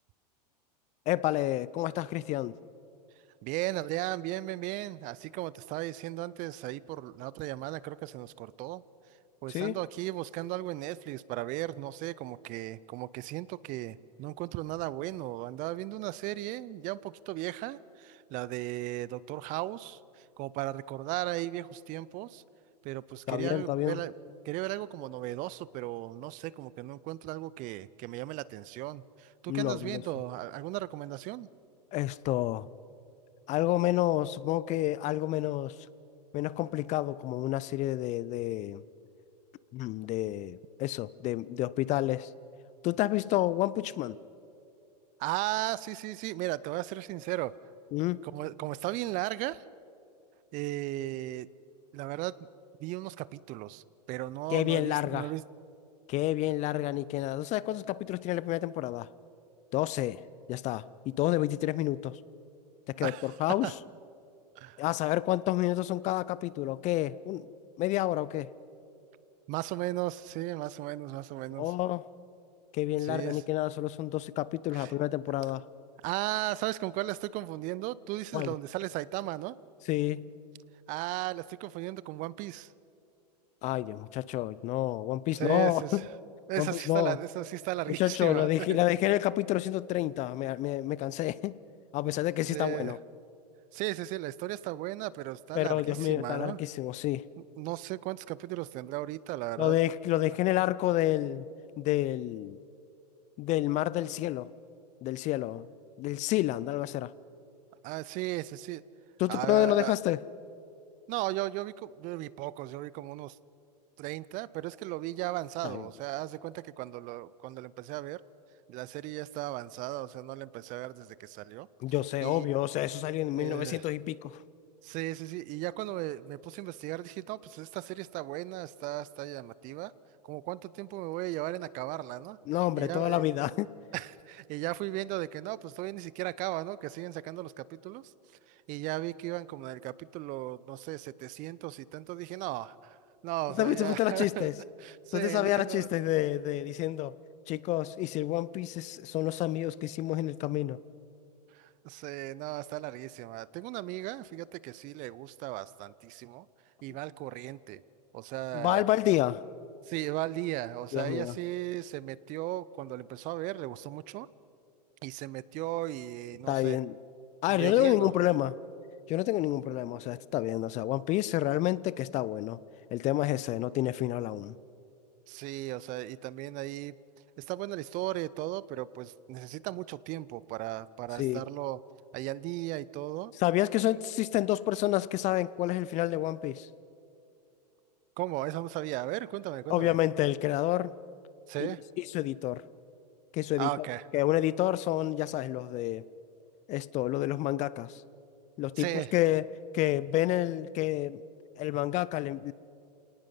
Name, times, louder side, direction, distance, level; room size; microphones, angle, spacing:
voice 1, 1.1-2.5 9.5-9.8 23.3-24.0 29.5-30.0 31.9-32.7 33.5-35.8 36.3-38.8 39.7-42.3 42.8-44.2 47.9-48.2 54.5-55.3 56.1-59.1 59.7-60.2 60.5-60.9 61.2-62.2 62.9-63.7 64.8-67.5 67.8-68.5 71.6-72.1 72.7-75.7 78.3-78.5 79.9-80.3 83.6-86.0 86.6-87.2 88.0-91.6 91.9-93.0 95.6-97.3 99.6-101.4 101.8-102.6 103.4-104.5 105.0-105.7 106.0-107.1 109.2-110.2 115.6-115.8 121.8-124.4 132.5-133.7 143.6-144.5 145.1-147.2 147.5-150.8 158.5-159.4 160.9-161.3 166.5-166.9 167.4-168.6 169.1-172.6 172.9-174.6 181.2-181.4 183.4-186.7 189.7-190.9 191.6-191.7 192.0-192.6 193.3-193.7 194.1-196.0 196.7-198.0 198.6-199.4 199.7-201.2 201.6-202.5, left 15 dB, 35° left, 0.5 m, -29 dB
voice 2, 3.4-8.8 9.4-22.4 22.8-24.1 24.4-31.5 45.2-47.6 48.2-49.6 50.5-51.5 51.9-52.4 52.8-55.4 63.0-63.3 63.6-63.7 64.6-64.9 69.5-71.7 73.0-73.4 74.7-74.9 76.0-79.6 80.9-82.7 85.4-86.0 86.5-88.8 92.5-93.0 93.7-96.6 97.4-99.8 107.8-108.8 109.3-109.9 111.1-113.4 114.0-118.2 118.7-121.7 122.2-122.5 123.3-123.9 124.8-129.9 130.2-132.4 132.8-133.3 133.9-138.1 138.5-143.0 143.2-145.9 151.5-156.5 156.8-157.8 158.1-158.8 159.9-164.3 165.0-166.8 167.5-168.1 175.3-176.9 177.4-181.8 182.1-183.3 188.2-190.0 191.5-191.8 193.6-194.0 198.8-199.1, right 17 dB, 40° right, 0.5 m, -36 dB
27.5 x 18.5 x 5.7 m
hypercardioid pair, 100°, 21 cm